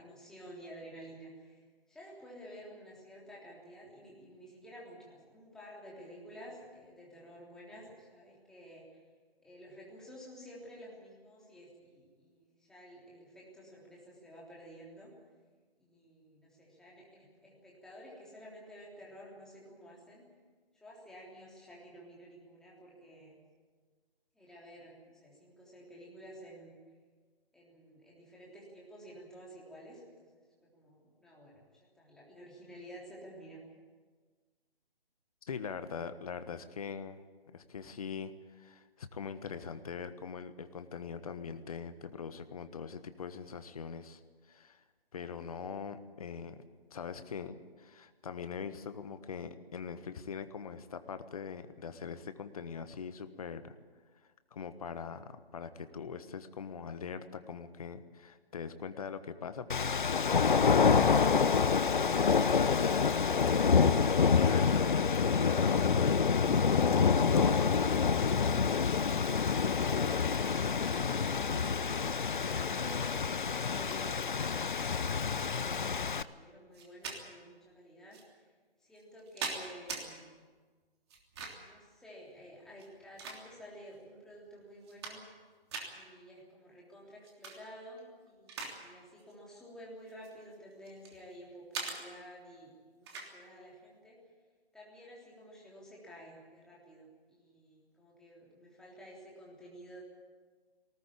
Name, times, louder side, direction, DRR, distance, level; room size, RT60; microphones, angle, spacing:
voice 1, 0.0-1.6 1.9-9.0 9.4-15.1 15.8-20.3 20.8-23.4 24.4-26.8 27.5-30.1 30.6-33.7 69.8-78.2 78.8-80.4 81.5-85.2 85.9-94.2 94.7-100.0, equal, ahead, -5 dB, 3.4 m, -52 dB
voice 2, 35.5-37.2 37.5-44.2 44.5-44.8 45.1-46.6 46.9-53.7 54.5-66.5 66.9-68.4, left 6 dB, 40° left, 11 dB, 1.3 m, -42 dB
sound 1, 59.7-76.2, left 5 dB, 55° left, 0.9 m, -27 dB
sound 2, 76.7-77.2 78.1-78.2 79.0-80.0 81.1-81.7 82.7-83.8 84.3-84.4 84.7-85.4 85.7-85.9 87.2-87.6 88.0-88.8 89.1-89.3 90.1-91.2 91.7-92.0 93.1-93.3, right 4 dB, 25° right, 3.2 m, -41 dB
20.0 x 19.0 x 8.6 m, 1.4 s
figure-of-eight pair, 150°, 30 cm